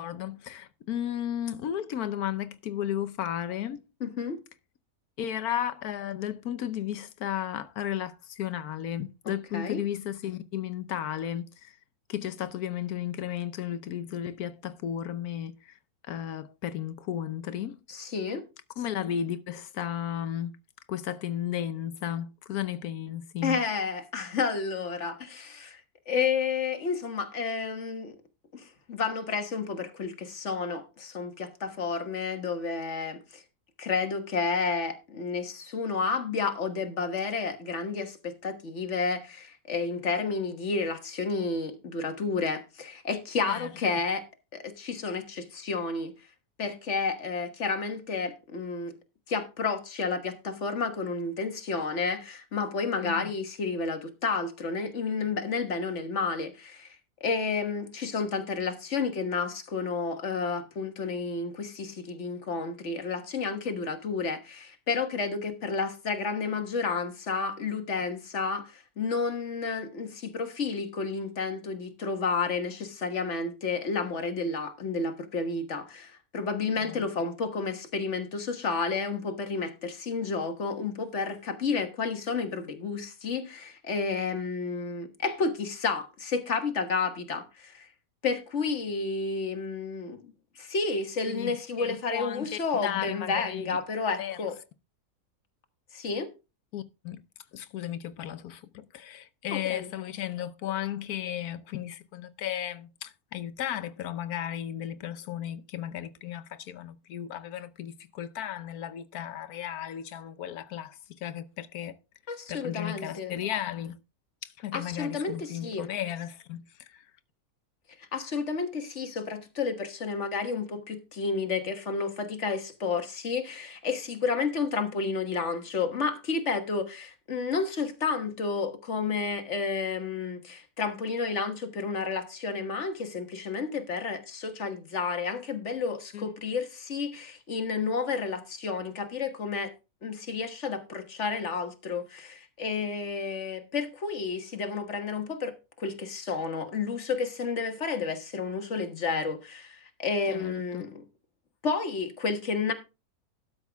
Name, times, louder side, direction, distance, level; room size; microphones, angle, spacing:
voice 1, 0.0-3.8 5.2-11.8 12.1-15.8 16.1-17.8 18.8-20.6 20.9-23.6 43.5-43.7 53.0-53.3 76.7-77.0 91.3-93.8 94.2-94.4 96.7-97.2 97.5-112.0 112.5-114.0 114.4-117.0 136.1-136.3 150.3-150.8, left 10 dB, 85° left, 1.3 m, -34 dB
voice 2, 4.0-4.4 9.5-9.8 17.9-18.4 23.4-25.8 26.1-28.1 28.5-33.4 33.8-44.2 44.5-46.1 46.6-48.9 49.3-87.9 88.2-90.2 90.6-94.6 95.9-96.3 99.5-99.9 112.3-113.4 114.7-115.9 118.0-139.7 140.0-151.0 151.6-152.7, left 4 dB, 50° left, 1.7 m, -31 dB
12.5 x 7.2 x 3.5 m
omnidirectional pair, 1.5 m